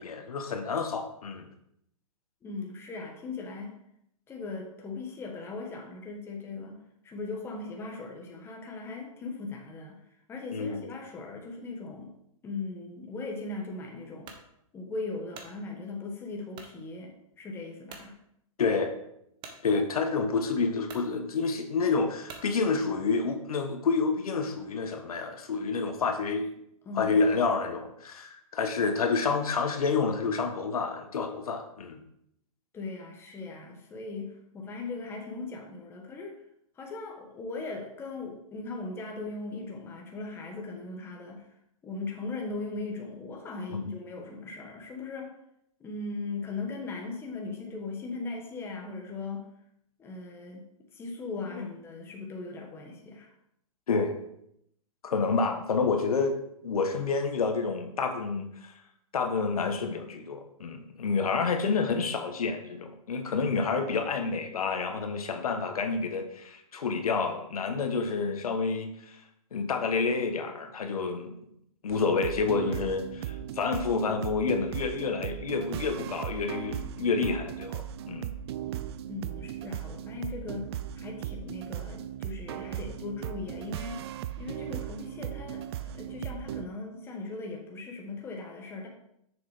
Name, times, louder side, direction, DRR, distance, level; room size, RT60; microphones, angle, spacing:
voice 1, 0.0-1.5 10.5-10.8 18.6-19.0 19.6-26.5 27.0-32.0 43.7-43.9 53.9-54.2 55.0-58.5 59.1-69.2 69.5-71.3 71.8-78.3, left 4 dB, 85° left, 6 dB, 1.4 m, -29 dB
voice 2, 2.4-3.7 4.3-6.8 7.0-10.0 10.3-12.1 12.4-14.3 14.7-18.1 26.8-27.2 32.7-36.4 36.8-41.5 41.8-45.3 45.8-49.5 50.0-53.3 79.1-84.1 84.4-88.9, left 3 dB, 15° left, 1 dB, 1.3 m, -39 dB
sound 1, 14.2-14.5 15.0-15.6 16.5-16.8 17.3-17.4 17.9-18.1 19.4-19.6 20.4-20.5 20.8-21.1 22.3-22.5, right 5 dB, 25° right, 1.2 m, -46 dB
sound 2, 71.9-86.7, right 11 dB, 45° right, 0.5 m, -37 dB
6.8 x 6.6 x 5.0 m, 0.76 s
hypercardioid pair, 145°, 18 cm